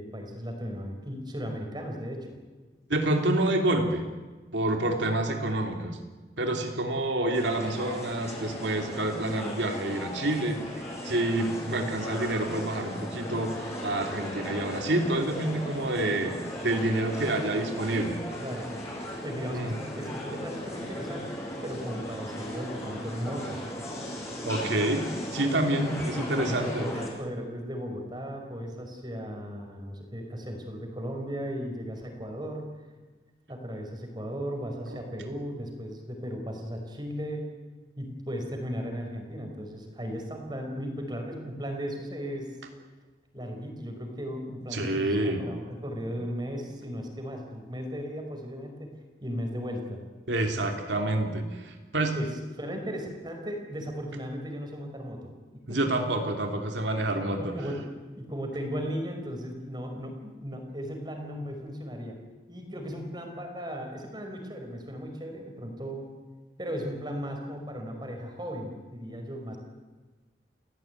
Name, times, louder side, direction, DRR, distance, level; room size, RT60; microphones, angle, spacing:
voice 1, 0.0-2.3 18.4-18.8 19.2-21.3 21.6-23.6 26.0-32.7 33.5-37.5 38.0-42.6 43.3-49.0 49.2-50.0 52.1-52.3 52.6-55.8 56.7-56.8 57.4-57.9 58.2-62.2 62.5-66.1 66.6-69.6, equal, 25° right, 3 dB, 5.3 m, -36 dB
voice 2, 2.9-4.0 4.5-6.0 6.4-13.5 13.8-16.3 16.6-18.1 19.5-19.7 24.4-25.1 25.3-26.9 34.9-35.0 44.7-45.4 50.3-52.1 55.7-57.5, right 1 dB, 85° right, 3 dB, 3.0 m, -28 dB
sound 1, 7.3-27.1, equal, 15° left, 6.9 m, -37 dB
29.5 x 17.5 x 9.4 m, 1.3 s
head